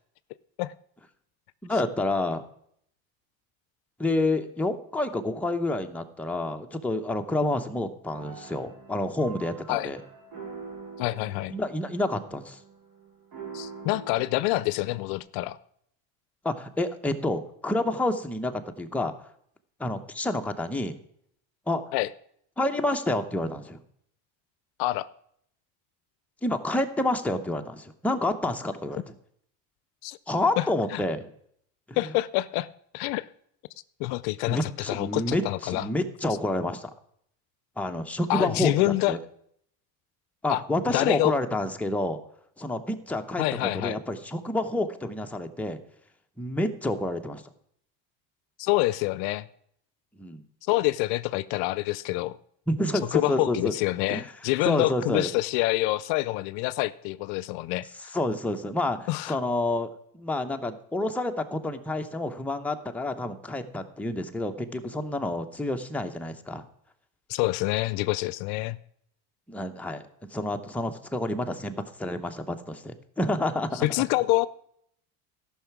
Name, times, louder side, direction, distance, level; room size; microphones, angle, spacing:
voice 1, 1.6-2.4 4.0-10.0 11.5-12.6 16.4-19.1 19.8-21.0 21.7-21.8 22.6-23.8 26.4-29.1 30.3-31.2 31.9-32.0 34.5-36.9 37.8-39.2 40.4-42.2 42.6-45.8 46.4-47.4 50.2-50.4 52.7-53.7 54.1-54.2 54.6-55.3 58.1-66.6 69.5-73.9, left 1 dB, 5° left, 0.8 m, -29 dB
sound 1, 8.1-15.2, right 5 dB, 60° right, 4.1 m, -45 dB
voice 2, 11.0-11.5 13.5-15.6 21.9-22.1 24.8-25.1 30.0-30.2 30.6-30.7 30.9-31.0 32.0-33.3 34.0-35.8 38.3-39.2 40.5-40.6 40.9-41.3 43.4-44.0 48.6-49.5 50.7-52.4 53.1-57.9 59.1-59.4 67.3-68.8 73.8-74.5, left 19 dB, 70° left, 0.5 m, -26 dB
13.5 x 5.8 x 6.0 m
supercardioid pair, 110°, 40 cm